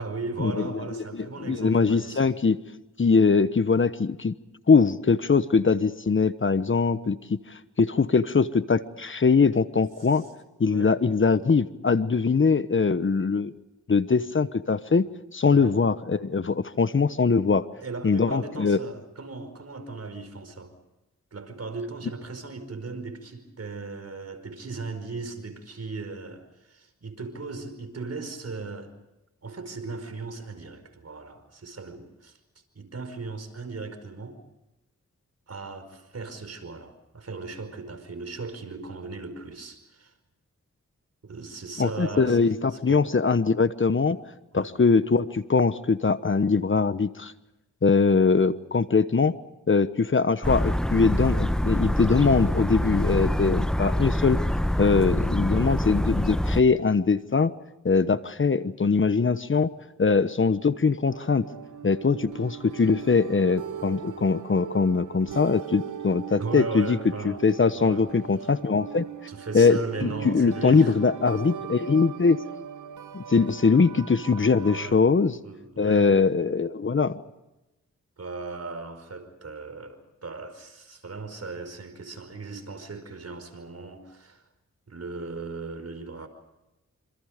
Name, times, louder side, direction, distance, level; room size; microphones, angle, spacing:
voice 1, 0.0-2.4 10.6-11.0 15.5-15.8 17.8-20.8 21.3-28.9 29.4-32.4 32.7-34.4 35.5-40.1 41.2-42.5 42.9-43.1 44.5-44.7 66.4-67.4 67.7-68.1 69.3-71.0 74.6-75.0 75.4-76.2 78.2-84.4 84.9-86.3, right 3 dB, 55° right, 5.0 m, -37 dB
voice 2, 1.0-2.6 3.0-4.3 4.7-7.4 7.8-10.2 10.6-13.5 13.9-15.1 15.3-17.6 18.0-18.8 41.8-44.2 44.5-47.3 47.8-49.3 49.7-54.4 54.8-57.5 57.8-59.7 60.0-61.5 61.8-67.0 67.2-69.0 69.5-72.4 73.1-75.4 75.8-77.2, left 4 dB, 40° left, 1.1 m, -22 dB
sound 1, 50.4-56.6, equal, ahead, 0.9 m, -25 dB
sound 2, 61.0-75.0, right 9 dB, 85° right, 1.0 m, -39 dB
27.0 x 26.5 x 5.2 m
cardioid pair, 55°, 30 cm